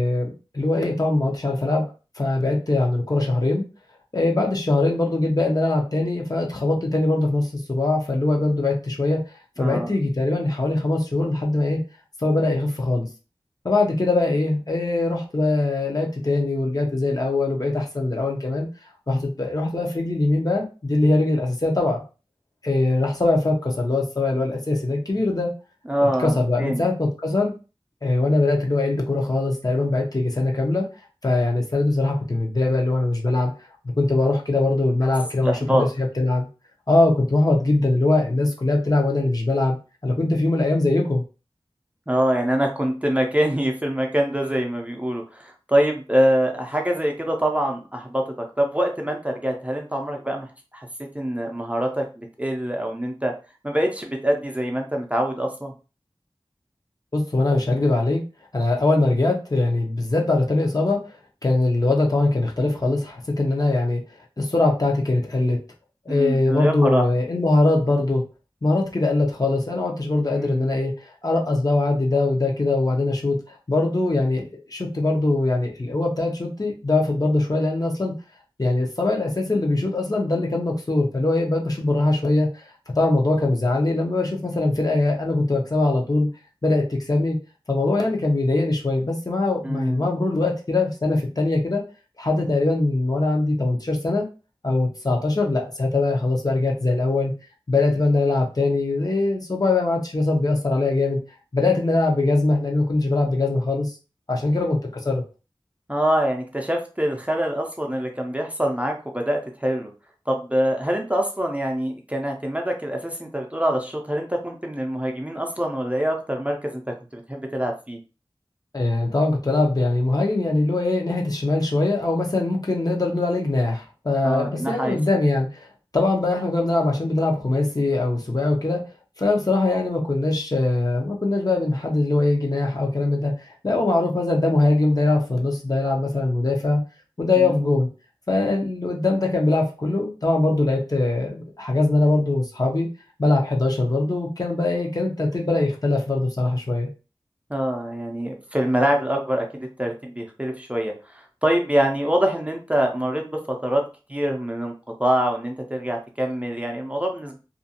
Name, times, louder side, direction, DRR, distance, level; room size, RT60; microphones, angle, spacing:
voice 1, 0.0-3.6 4.1-9.2 9.6-11.8 12.2-13.1 13.6-18.7 19.1-22.0 22.6-25.5 26.2-27.5 28.0-30.9 31.2-33.5 34.0-36.5 36.9-39.8 40.0-41.2 57.1-58.2 58.5-61.0 61.4-64.0 64.4-65.6 66.1-68.2 68.6-78.1 78.6-82.6 83.0-86.3 86.6-87.4 87.7-91.8 92.2-94.3 94.6-97.3 97.7-101.2 101.5-103.9 104.3-104.8 105.0-105.2 118.7-125.7 125.9-128.8 129.2-133.3 133.6-136.8 137.2-137.9 138.3-142.9 143.2-146.9, left 2 dB, 45° left, 0 dB, 0.7 m, -22 dB
voice 2, 9.6-9.9 25.9-26.8 35.4-35.8 42.1-50.5 50.7-50.9 51.1-53.3 53.6-55.7 66.1-67.0 70.3-70.7 89.6-90.1 105.9-109.9 110.3-116.8 117.1-118.0 124.2-125.0 137.4-137.7 147.5-153.8 154.1-154.7 155.0-157.4, equal, 15° right, 2 dB, 0.5 m, -24 dB
2.5 x 2.3 x 2.7 m, 0.33 s
wide cardioid pair, 55°, 9 cm